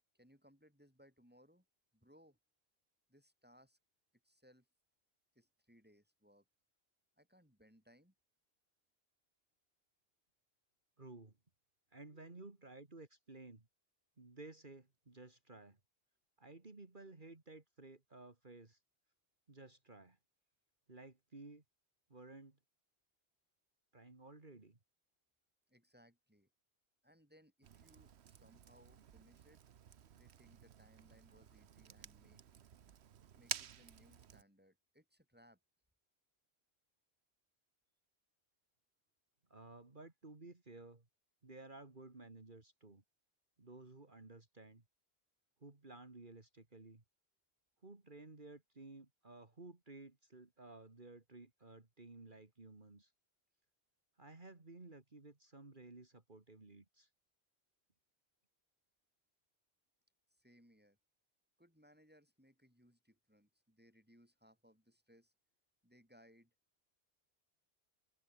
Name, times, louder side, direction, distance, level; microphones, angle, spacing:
voice 1, 0.1-1.6 1.9-2.4 3.1-3.8 4.2-4.7 5.3-6.4 7.2-8.1 25.7-26.5 27.0-29.6 30.1-32.4 33.3-35.6 60.3-61.0 61.6-65.3 65.8-66.5, equal, 10° right, 6.4 m, -67 dB
voice 2, 11.0-11.3 11.9-13.7 14.2-15.8 16.4-18.8 19.5-20.2 20.9-21.6 22.1-22.6 23.9-24.8 39.5-41.1 41.4-43.0 43.6-44.8 45.6-47.0 47.8-53.1 54.2-57.1, right 3 dB, 50° right, 2.7 m, -55 dB
Fire, 27.6-34.4, right 9 dB, 90° right, 1.2 m, -51 dB
omnidirectional pair, 1.1 m